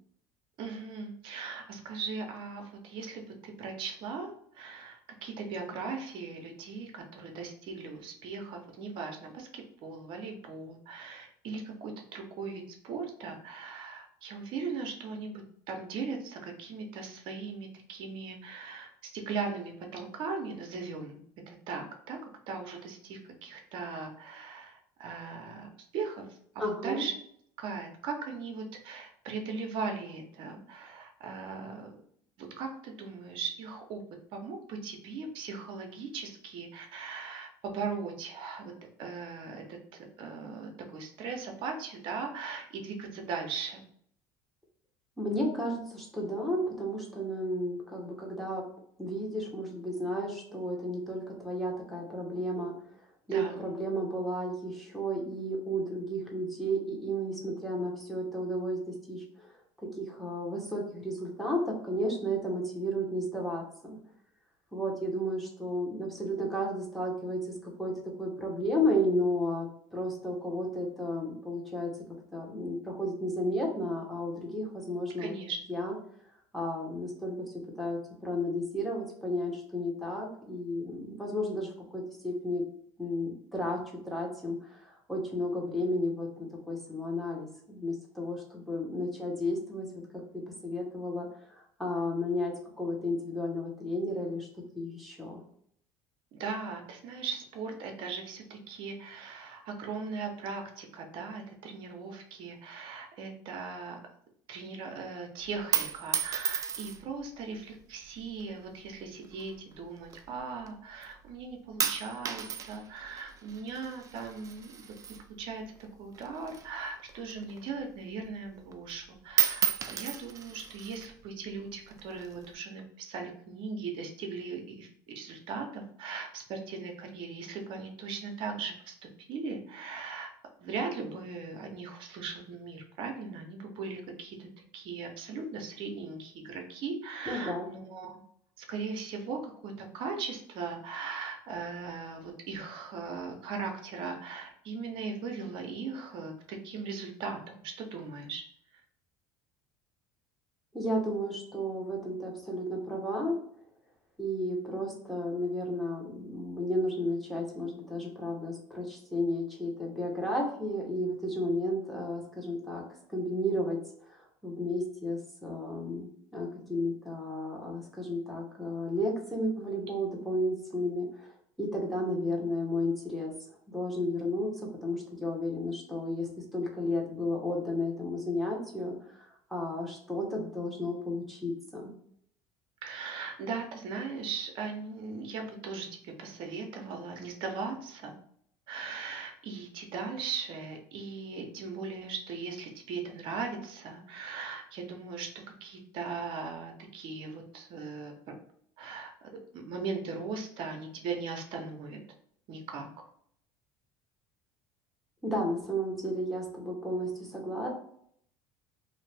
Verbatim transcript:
Мгм. А скажи, а вот если бы ты прочла какие-то биографии людей, которые достигли успеха, вот неважно, баскетбол, волейбол или какой-то другой вид спорта, я уверена, что они бы там делятся какими-то своими такими стеклянными потолками, назовем это так, да, когда уже достиг каких-то а, успехов, а вот Ага. дальше пускает. Как они вот преодолевали это? А, вот как ты думаешь, их опыт помог бы тебе психологически побороть вот э, этот э, такой стресс, апатию, да, и двигаться дальше? Мне кажется, что да, потому что, ну, как бы, когда видишь, может быть, знаешь, что это не только твоя такая проблема, но эта Да. проблема была еще и у других людей, и им, несмотря на все это, удалось достичь таких а, высоких результатов, конечно, это мотивирует не сдаваться. Вот, я думаю, что абсолютно каждый сталкивается с какой-то такой проблемой, но просто у кого-то это получается как-то м, проходит незаметно, а у других, возможно, вот как Конечно. я, а, настолько все пытаются проанализировать, понять, что не так, и, м, возможно, даже в какой-то степени м, трачу, тратим очень много времени вот на такой самоанализ, вместо того, чтобы начать действовать, вот как ты посоветовала, а, нанять какого-то индивидуального тренера или что-то еще. Да, ты знаешь, спорт это же все-таки огромная практика, да, это тренировки, это тренира- э, техника и просто рефлексия. Вот если сидеть и думать, а, у меня не получается, у меня там вот не получается такой удар, что же мне делать, наверное, брошу. А я думаю, что если бы эти люди, которые вот уже написали книги и достигли и в- и результатов в спортивной карьере, если бы они точно так же поступили, а, вряд ли бы о них услышал мир, правильно? Они бы были какие-то такие абсолютно средненькие игроки, Ну да. но, скорее всего, какое-то качество э, вот их э, характера именно и вывело их э, к таким результатам. Что думаешь? Я думаю, что в этом ты абсолютно права. И просто, наверное, мне нужно начать, может быть, даже, правда, с прочтения чьей-то биографии и в этот же момент, э, скажем так, скомбинировать вместе с, ам, а, какими-то, а, скажем так, э, лекциями по волейболу дополнительными. И тогда, наверное, мой интерес должен вернуться, потому что я уверена, что если столько лет было отдано этому занятию, а, что-то да должно получиться. Да, ты знаешь, а, н я бы тоже тебе посоветовала не сдаваться и идти дальше. И тем более, что если тебе это нравится, я думаю, что какие-то такие вот, э, пр э, моменты роста, они тебя не остановят никак. Да, на самом деле я с тобой полностью согласна.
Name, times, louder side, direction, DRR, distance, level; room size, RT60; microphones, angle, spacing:
voice 1, 0.6-21.2 21.5-27.1 27.6-31.9 32.4-34.0 34.3-38.7 39.0-43.8 53.3-53.7 75.2-75.6 96.3-104.0 104.5-114.7 115.4-115.6 116.0-130.3 130.6-134.5 134.7-138.2 138.6-148.4 182.8-188.1 188.7-195.3 195.6-198.1 198.8-202.0 202.5-202.9, right 5 dB, 60° right, 3 dB, 0.8 m, -39 dB
voice 2, 26.6-27.0 45.2-48.7 49.0-53.0 53.3-59.5 59.8-64.0 64.7-71.9 72.3-75.3 75.7-75.9 76.5-82.6 83.0-89.9 90.1-95.4 137.3-137.7 150.7-153.4 154.2-162.8 163.1-163.8 164.1-171.3 171.6-173.3 173.7-181.9 205.2-207.7, equal, ahead, -2 dB, 1.0 m, -33 dB
sound 1, 105.5-107.2 108.0-108.5 109.3-110.7 111.0-111.4 111.8-115.9 116.1-117.8 118.2-118.3 118.6-119.0 119.3-121.1 121.9-122.5, right 8 dB, 35° right, 0.4 m, -33 dB
2.6 x 2.4 x 3.3 m, 0.66 s
supercardioid pair, 100°, 10 cm